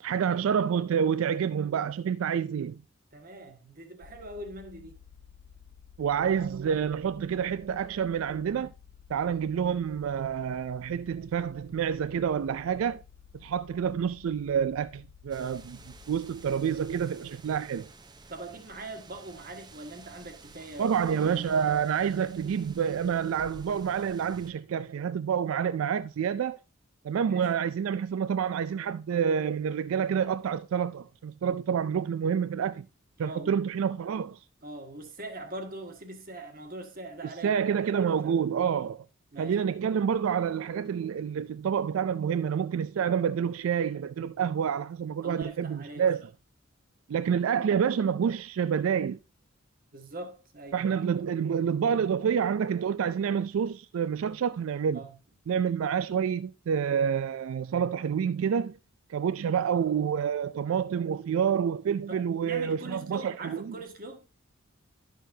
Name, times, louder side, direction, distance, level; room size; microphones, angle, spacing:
voice 1, 0.0-2.8 6.0-8.7 9.1-13.0 13.3-17.9 20.8-26.6 27.0-32.9 33.2-34.4 37.2-39.0 39.4-46.3 47.1-49.2 50.7-55.0 55.5-58.8 59.1-63.7, right 7 dB, 80° right, 0.3 m, -28 dB
voice 2, 3.1-5.0 18.3-21.5 27.3-27.5 33.2-33.6 34.6-38.3 39.3-39.6 45.2-46.0 49.9-50.9 54.9-55.1 59.5-59.7 62.1-64.2, right 2 dB, 45° right, 1.4 m, -42 dB
sound 1, 4.0-17.0, left 7 dB, 85° left, 0.5 m, -54 dB
sound 2, 15.3-24.5, right 3 dB, 20° right, 0.6 m, -52 dB
12.0 x 6.7 x 2.7 m
head